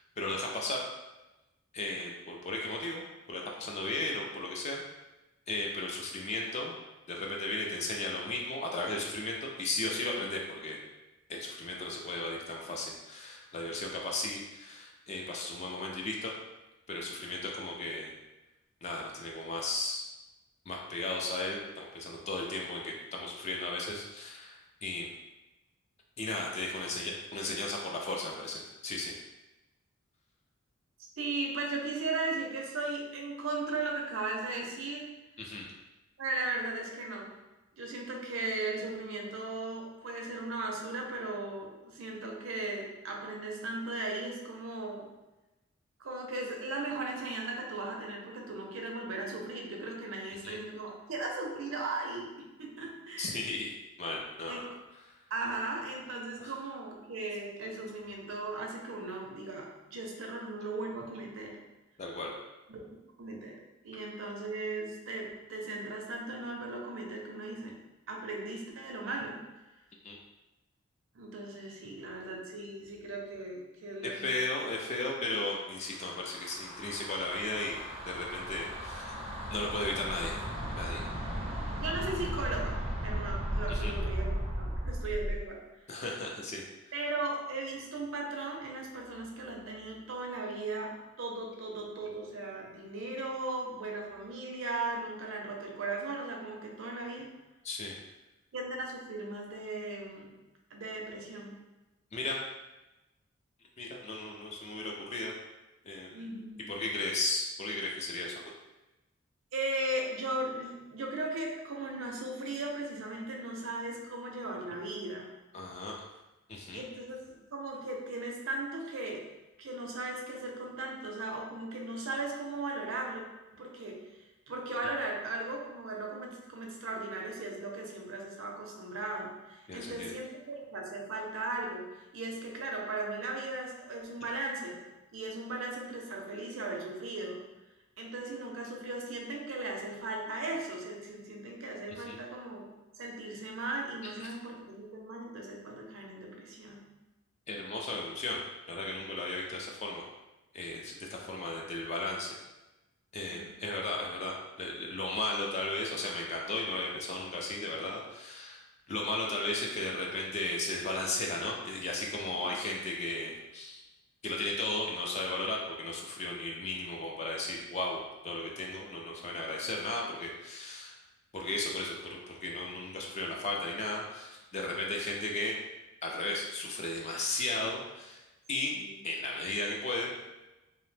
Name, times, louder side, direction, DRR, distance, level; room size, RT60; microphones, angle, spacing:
voice 1, 0.2-0.8 1.7-4.8 5.5-6.7 7.1-10.8 11.3-16.3 16.9-18.1 18.8-20.0 20.7-25.1 26.2-29.2 35.4-35.7 50.4-50.6 53.2-54.7 56.4-56.5 62.0-62.3 70.0-70.2 74.0-79.1 79.5-80.5 80.8-81.1 83.7-83.9 85.9-86.6 97.6-98.0 102.1-102.4 103.8-105.3 105.8-106.3 106.7-108.4 115.5-116.0 116.5-116.8 129.7-130.1 142.1-142.2 144.0-144.3 147.5-148.4 148.7-150.0 150.5-152.4 153.1-158.6 158.9-163.8 164.2-170.9 171.3-172.0 172.3-175.6 176.0-178.2 178.5-178.7 179.0-180.1, left 2 dB, 35° left, 0 dB, 0.4 m, -35 dB
voice 2, 31.2-35.1 36.2-37.3 37.8-45.1 46.0-53.4 54.5-54.6 55.3-61.6 62.7-62.8 63.2-63.6 63.8-67.8 68.1-69.4 71.1-74.5 81.8-85.6 86.9-97.3 98.5-100.3 100.7-101.6 106.1-106.7 109.5-115.3 116.7-119.3 119.6-123.2 123.5-124.0 124.5-134.8 135.1-137.4 138.0-142.7 143.0-146.9 153.3-153.7 162.3-162.4 178.7-179.0, right 2 dB, 80° right, 0 dB, 0.5 m, -37 dB
sound 1, 75.7-85.5, equal, 30° right, 0.4 m, -36 dB
2.8 x 2.0 x 3.1 m, 1.0 s
head